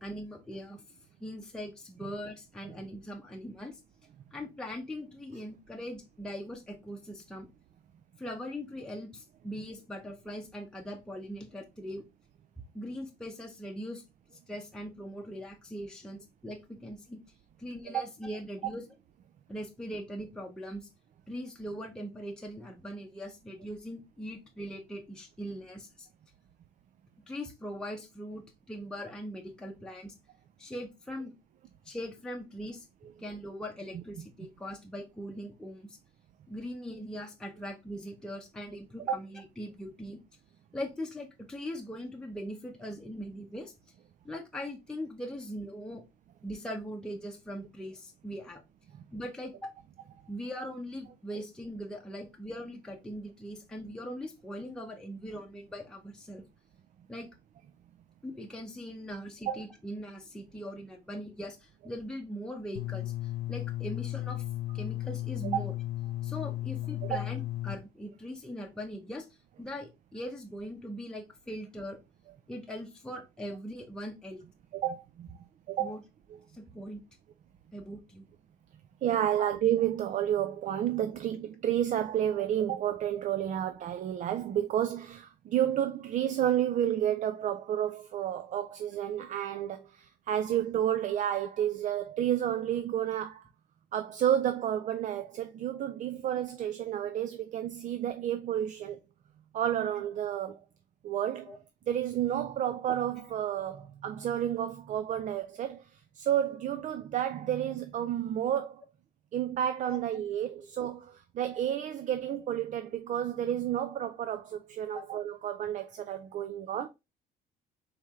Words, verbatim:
animal, yeah, insects, birds, and anim- some animals. And planting tree encourage diverse ecosystem. Flowering tree helps bees, butterflies, and other pollinators thrive. Green spaces reduce stress and promote relaxations. Like we can see, cleanliness here reduce respiratory problems. Trees lower temperature in urban areas, reducing heat-related ish- illnesses. Trees provides fruit, timber, and medical plants. Shade from shade from trees can lower electricity caused by cooling homes. Green areas attract visitors and improve community beauty. Like this, like tree is going to be benefit us in many ways. Like I think there is no disadvantages from trees we have, but like we are only wasting the, like we are only cutting the trees and we are only spoiling our environment by ourselves. Like we can see in uh, city in a city or in urban areas there will be more vehicles, like emission of chemicals is more. So if we plant our trees in urban areas, the air is going to be like filter. It helps for everyone health. What's the point about you? Yeah, I'll agree with all your point. The three trees are play a very important role in our daily life because due to trees only we'll get a proper of uh, oxygen, and as you told, yeah, it is uh, trees only gonna absorb the carbon dioxide. Due to deforestation nowadays we can see the air pollution all around the world. There is no proper of uh, absorbing of carbon dioxide, so due to that there is a more impact on the air. So the air is getting polluted because there is no proper absorption of uh, carbon dioxide are going on.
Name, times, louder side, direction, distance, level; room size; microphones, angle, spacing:
voice 1, 0.0-0.8 1.2-3.8 4.3-7.5 8.2-12.0 12.7-14.0 14.3-17.2 17.6-18.8 19.5-20.9 21.3-26.1 27.3-30.1 30.6-31.3 31.8-32.9 33.2-36.0 36.5-40.2 40.7-43.7 44.2-46.0 46.4-48.6 49.1-49.7 50.3-56.4 57.1-57.3 58.2-64.4 64.7-65.7 66.2-69.3 69.6-72.0 72.5-74.4 75.8-76.0 76.5-77.0 77.7-78.2 79.3-79.5 101.5-101.6 109.9-110.3 110.6-110.7 114.9-115.1, equal, 5° left, 0.8 m, -41 dB
voice 2, 33.9-34.3 39.1-39.2 59.5-59.6 65.5-65.6 67.1-67.2 74.7-75.3 75.7-75.9 79.0-93.4 93.9-99.0 99.5-100.6 101.0-101.6 101.9-108.9 109.3-116.9, right 10 dB, 50° right, 0.4 m, -31 dB
sound 1, 62.8-67.8, left 15 dB, 85° left, 0.5 m, -35 dB
4.4 x 3.2 x 3.6 m
cardioid pair, 110°, 17 cm